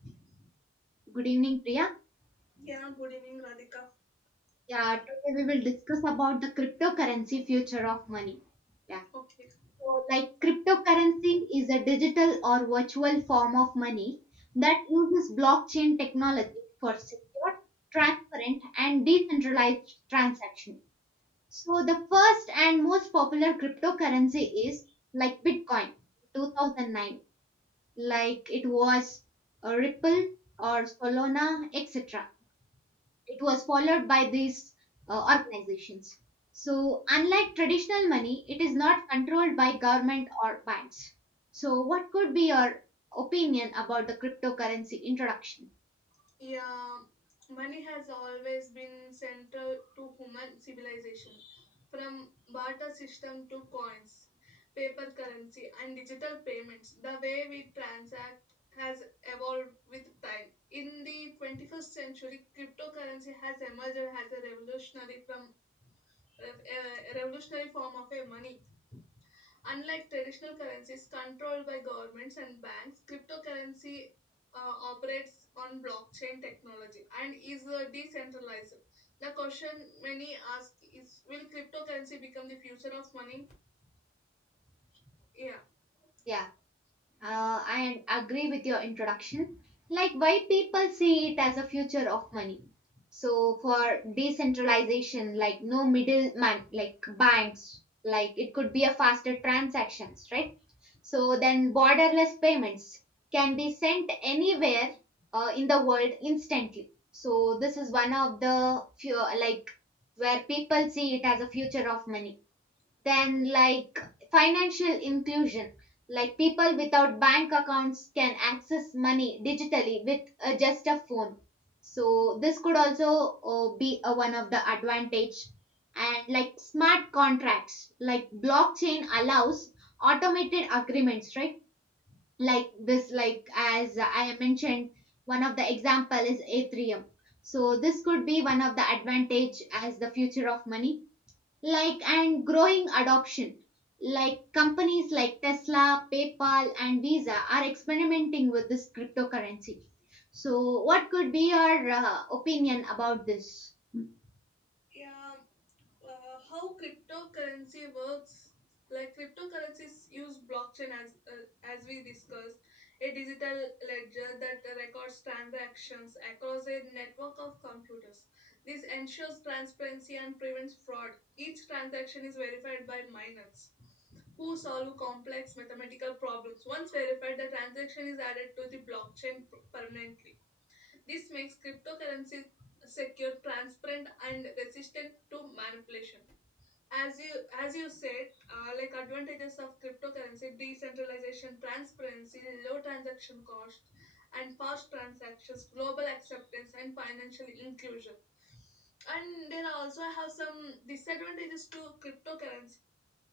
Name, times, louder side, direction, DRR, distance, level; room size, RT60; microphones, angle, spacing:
voice 1, 0.0-0.5 2.5-3.9 9.1-9.6 46.4-47.0 47.5-58.3 58.7-60.5 60.7-65.5 66.4-68.6 69.3-74.1 74.5-83.5 85.3-85.6 154.9-155.4 156.0-158.5 158.9-179.4 179.7-180.3 180.7-182.4 182.8-186.2 186.9-198.1 198.4-202.8, left 1 dB, 40° left, -2 dB, 1.4 m, -42 dB
voice 2, 1.1-1.9 4.7-8.4 8.9-9.0 9.8-14.1 14.5-17.5 17.9-19.7 20.1-20.7 21.5-24.8 25.1-25.9 26.3-27.2 28.0-29.2 29.6-30.3 30.6-32.2 33.3-34.6 35.1-36.1 36.5-41.1 41.5-42.8 43.1-45.5 86.3-86.5 87.2-89.5 89.9-92.6 93.1-97.8 98.0-100.5 101.0-103.0 103.3-104.9 105.3-106.8 107.1-109.6 110.2-112.3 113.1-114.0 114.3-115.7 116.1-121.3 121.9-125.4 126.0-129.7 130.0-131.5 132.4-134.9 135.3-137.0 137.4-141.0 141.6-143.5 144.0-149.7 150.3-153.7 153.9-154.1, equal, 5° right, -1 dB, 0.4 m, -27 dB
3.0 x 2.8 x 2.3 m, 0.28 s
head